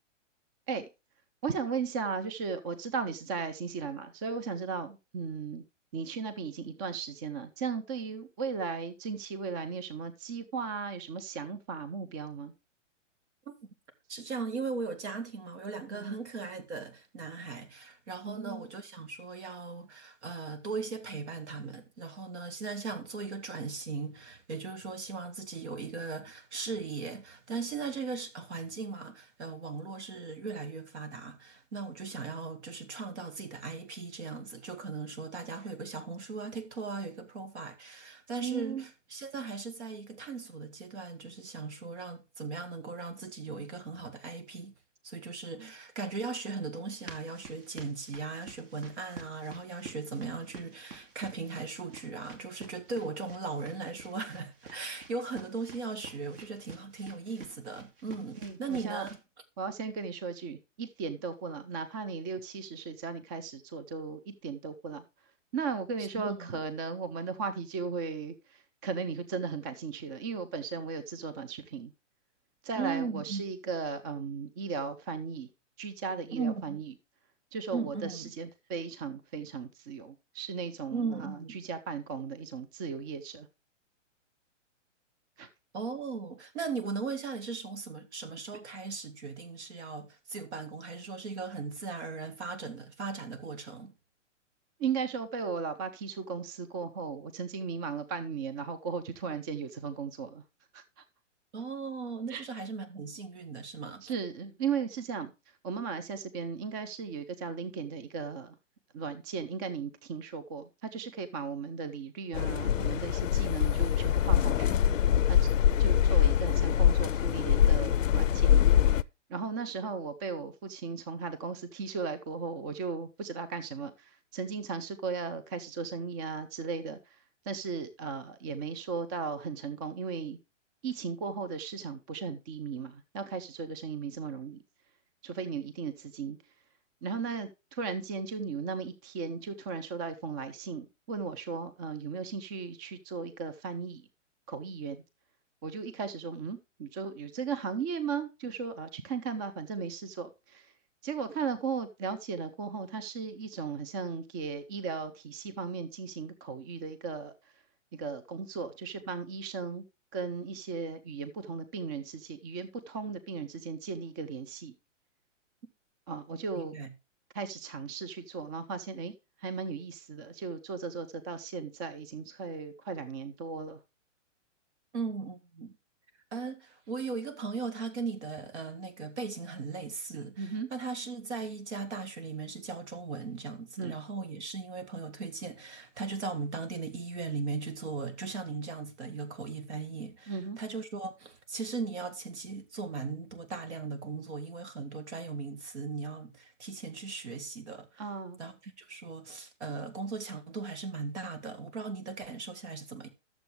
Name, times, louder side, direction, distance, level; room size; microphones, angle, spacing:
voice 1, 1.4-5.6 5.9-12.5 15.9-16.2 18.2-18.7 38.3-38.9 45.6-45.7 58.4-59.1 59.6-65.0 65.5-71.9 72.6-75.5 75.8-76.9 77.5-83.5 85.4-85.5 94.8-100.4 100.7-101.0 102.3-102.4 104.0-105.3 105.6-108.6 108.9-115.4 115.8-118.7 119.3-130.4 130.8-134.6 135.2-136.4 137.0-144.0 144.5-145.0 145.6-150.7 151.0-157.5 157.9-159.8 160.1-164.7 166.1-166.8 167.3-169.1 169.4-173.8 180.4-180.7 183.8-184.0 190.3-190.6 198.0-198.4, right 5 dB, 15° right, 0.4 m, -36 dB
voice 2, 14.1-44.8 45.0-59.2 66.2-66.6 72.8-73.4 76.3-76.8 77.7-78.3 80.9-81.6 85.7-93.9 101.5-104.1 166.6-166.9 174.9-175.8 176.3-198.0 198.4-203.1, right 4 dB, 60° right, 2.0 m, -38 dB
sound 1, 46.9-59.2, right 5 dB, 45° right, 2.2 m, -50 dB
sound 2, 112.3-119.0, left 10 dB, 85° left, 0.5 m, -24 dB
12.0 x 7.1 x 3.2 m
hypercardioid pair, 130°, 37 cm